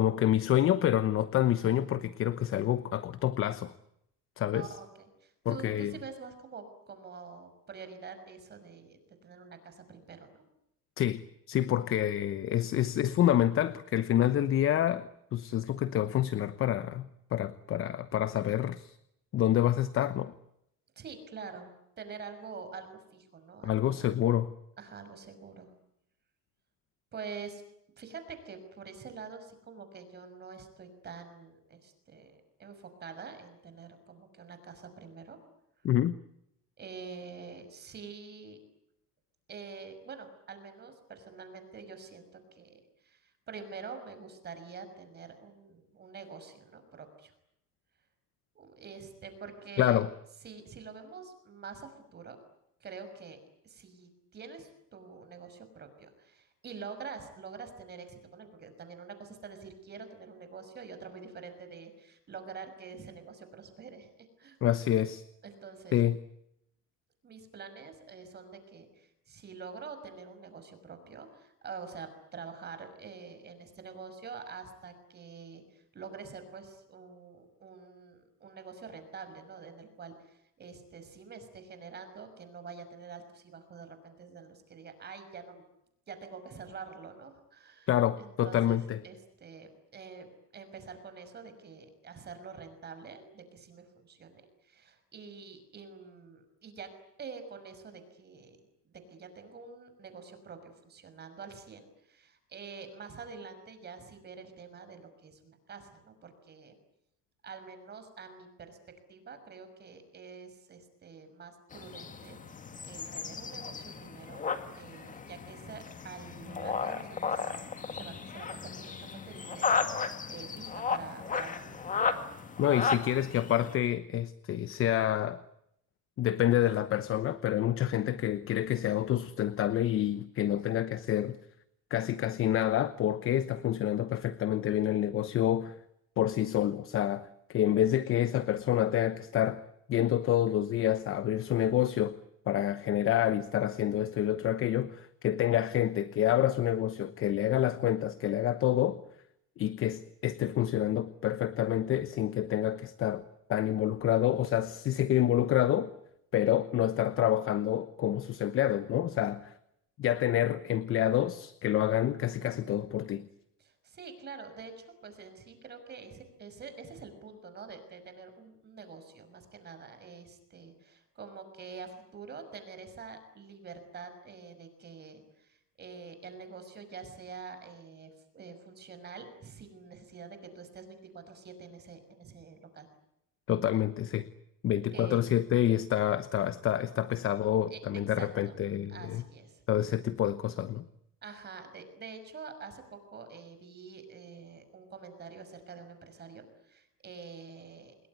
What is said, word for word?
como que mi sueño, pero no tan mi sueño porque quiero que sea algo a corto plazo, ¿sabes? Oh, ok. ¿Tú, tú sí Porque ves más como, como prioridad eso de, de tener una casa primero, ¿no? sí, sí, porque es, es, es fundamental, porque al final del día, pues es lo que te va a funcionar para, para, para, para saber dónde vas a estar, ¿no? Sí, claro. Tener algo, algo fijo, ¿no? Algo Algo, seguro. ajá, algo seguro. Pues fíjate que por ese lado sí como que yo no estoy tan, este, enfocada en tener como que una casa primero. Ujú. Eh, sí, eh, bueno, al menos personalmente yo siento que primero me gustaría tener un, un negocio, ¿no? Propio. Este, Claro, porque si, si lo vemos más a futuro, creo que si tienes tu negocio propio y logras, logras tener éxito con él, porque también una cosa está decir quiero tener un negocio y otra muy diferente de lograr que ese negocio prospere. así es. Entonces, Sí. mis planes eh, son de que si logro tener un negocio propio, ah, o sea, trabajar eh, en este negocio hasta que logre ser pues un, un- un negocio rentable, ¿no? En el cual este sí me esté generando, que no vaya a tener altos y bajos de repente de los que diga, ay, ya no, ya tengo que cerrarlo, ¿no? Claro, Entonces, totalmente. este, eh, empezar con eso de que hacerlo rentable, de que sí me funcione. Y, y, mm, y ya eh, con eso de que, de que ya tengo un negocio propio funcionando al cien, eh, más adelante ya sí ver el tema de lo que es una casa, ¿no? Porque al menos a mi perspectiva creo que es este, más prudente el tener un negocio primero, eh, ya que esa, al final del día sí se va, se va a convertir en una fuente de ingreso eh, fija para, para uno, ¿no? No, y si quieres que aparte este sea, depende de la persona, pero hay mucha gente que quiere que sea autosustentable y que no tenga que hacer casi casi nada porque está funcionando perfectamente bien el negocio por sí solo. O sea, que en vez de que esa persona tenga que estar yendo todos los días a abrir su negocio para generar y estar haciendo esto y lo otro aquello, que tenga gente que abra su negocio, que le haga las cuentas, que le haga todo y que es- esté funcionando perfectamente sin que tenga que estar tan involucrado, o sea, sí seguir involucrado, pero no estar trabajando como sus empleados, ¿no? O sea, ya tener empleados que lo hagan casi casi todo por ti. Sí, claro. De hecho, pues en sí creo que ese, ese, ese es el punto, ¿no? De, de tener un, un negocio, más que nada. Este, como que a futuro tener esa libertad eh, de que eh, el negocio ya sea eh, f- eh, funcional sin necesidad de que tú estés veinticuatro siete en ese, en ese local. Totalmente, sí. veinticuatro Eh, siete y está, está, está, está pesado e- también de exacto, repente así eh, es. todo ese tipo de cosas, ¿no? Ajá, de, de hecho, hace poco eh, vi eh, un comentario acerca de un empresario eh,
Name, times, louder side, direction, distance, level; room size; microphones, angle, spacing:
voice 1, 0.0-3.7 4.4-4.7 5.4-5.9 11.0-19.0 19.3-20.3 23.6-24.5 35.8-36.1 49.8-50.1 64.6-65.2 65.9-66.2 87.9-89.0 122.6-125.4 126.2-131.4 131.9-135.8 136.2-139.6 139.9-142.2 142.5-149.0 149.6-153.2 153.5-155.9 156.3-159.5 160.0-163.3 183.5-184.3 184.6-189.2 189.7-190.8, left 12 dB, 40° left, 1.0 m, -28 dB
voice 2, 4.5-10.4 21.0-24.1 24.8-25.7 27.1-27.6 28.0-35.4 36.8-38.6 39.5-47.3 48.5-50.0 50.4-52.4 52.8-64.6 65.4-66.0 67.2-85.6 86.1-87.9 88.2-88.8 89.0-96.9 97.2-98.6 98.8-106.7 107.4-108.8 109.1-112.4 112.8-114.5 114.8-117.6 117.9-121.8 163.6-182.9 184.9-185.2 187.7-187.8 188.1-188.6 188.9-189.6 191.2-197.9, right 5 dB, 30° right, 6.0 m, -46 dB
sound 1, 111.7-123.7, left 5 dB, 25° left, 2.1 m, -34 dB
29.0 x 21.0 x 9.5 m
cardioid pair, 145°, 32 cm